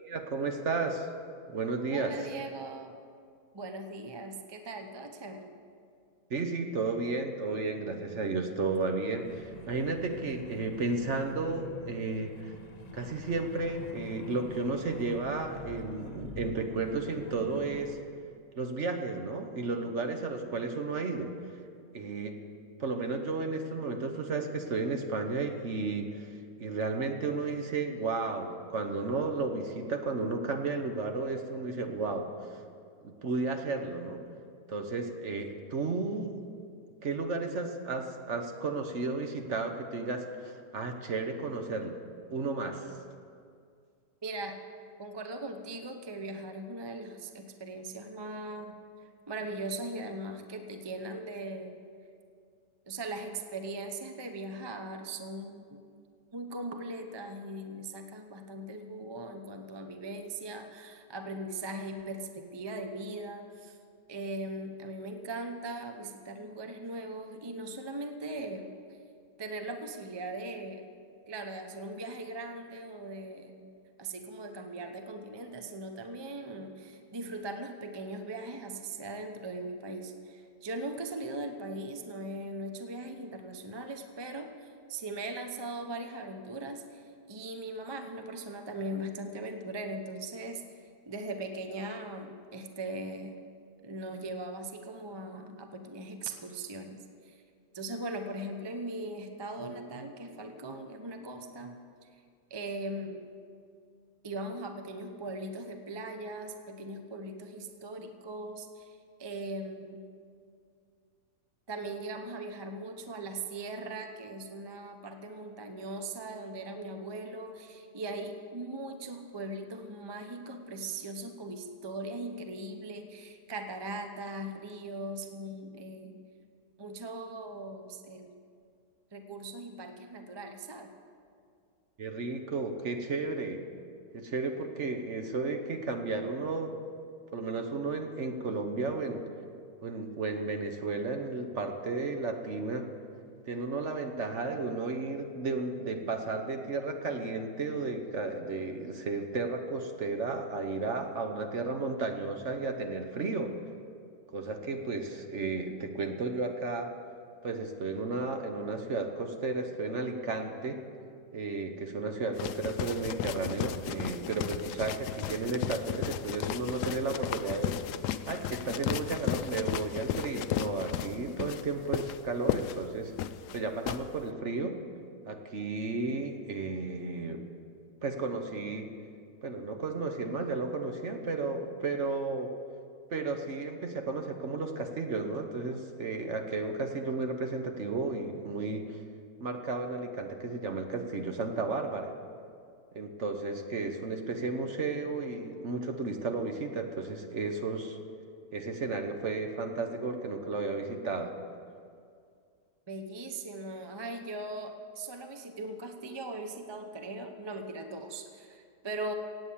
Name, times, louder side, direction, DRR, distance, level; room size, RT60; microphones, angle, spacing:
voice 1, 0.0-1.1 1.5-2.1 6.3-12.5 12.9-18.0 18.6-21.3 21.9-22.4 22.8-26.3 26.6-32.5 33.0-34.2 34.7-36.4 37.0-42.0 42.3-42.8 132.0-133.6 134.1-136.8 137.3-139.2 139.8-142.8 143.5-153.5 154.3-156.9 157.4-160.8 161.3-167.7 168.3-173.1 173.5-174.8 175.3-177.4 178.0-178.9 179.4-182.5 183.1-189.0 189.4-192.1 192.9-198.0 198.5-201.3, right 3 dB, 45° right, 5 dB, 1.2 m, -33 dB
voice 2, 1.9-3.0 3.5-5.5 44.2-44.6 45.0-48.7 49.3-51.8 52.9-55.8 56.3-63.8 64.1-68.7 69.4-70.9 71.3-73.6 74.0-90.8 91.1-93.4 93.8-97.4 97.7-101.7 102.0-102.1 102.5-103.2 104.2-110.0 111.7-126.2 126.8-128.3 129.1-130.9 202.9-209.1, right 2 dB, 30° right, 6 dB, 0.5 m, -39 dB
sound 1, 9.2-17.9, left 1 dB, 30° left, 0.9 m, -45 dB
sound 2, 162.4-174.0, left 11 dB, 75° left, 1.1 m, -34 dB
17.0 x 8.8 x 7.3 m, 2.3 s
omnidirectional pair, 1.9 m